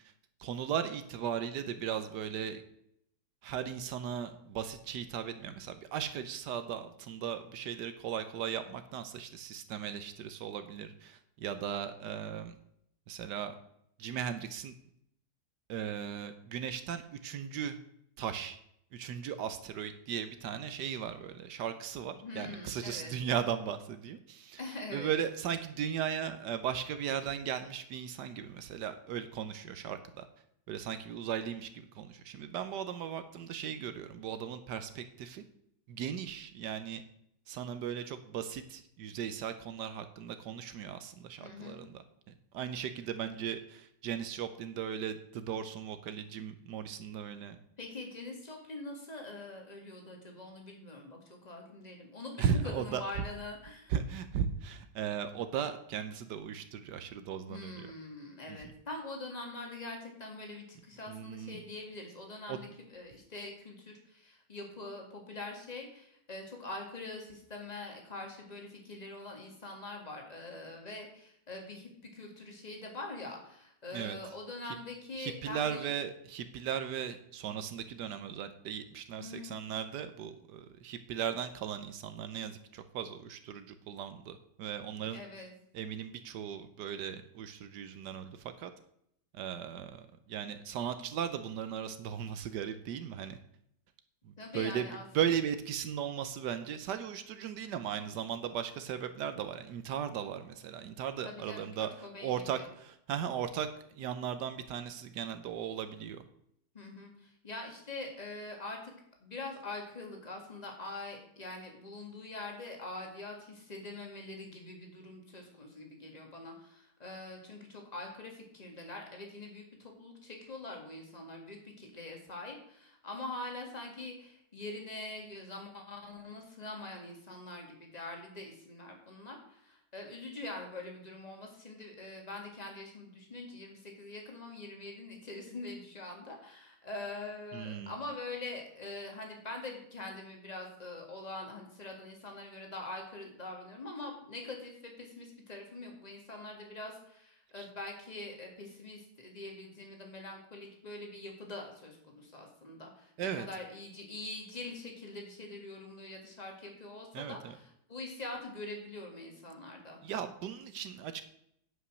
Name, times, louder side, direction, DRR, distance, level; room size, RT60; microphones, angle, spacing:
voice 1, 0.4-2.6 3.4-12.5 13.1-13.5 14.0-14.7 15.7-17.8 18.2-18.6 18.9-24.6 24.9-30.2 30.7-35.4 35.9-37.0 37.5-42.0 42.3-47.6 52.4-53.0 53.9-57.9 58.5-58.6 61.1-61.6 62.5-62.6 73.9-74.2 74.6-74.7 75.2-85.2 85.7-88.7 89.3-93.4 94.2-101.9 102.2-103.7 103.9-106.2 137.5-138.0 147.6-147.7 153.2-153.5 157.1-157.6 160.0-161.2, right 8 dB, 85° right, 10 dB, 1.3 m, -37 dB
voice 2, 22.2-23.1 24.6-25.1 41.4-41.8 47.8-54.0 57.4-75.9 79.2-79.6 85.1-85.5 94.4-95.1 101.2-102.7 106.7-108.9 109.2-160.0, left 2 dB, 25° left, 2 dB, 2.0 m, -44 dB
9.9 x 5.7 x 6.2 m, 0.72 s
omnidirectional pair, 1.8 m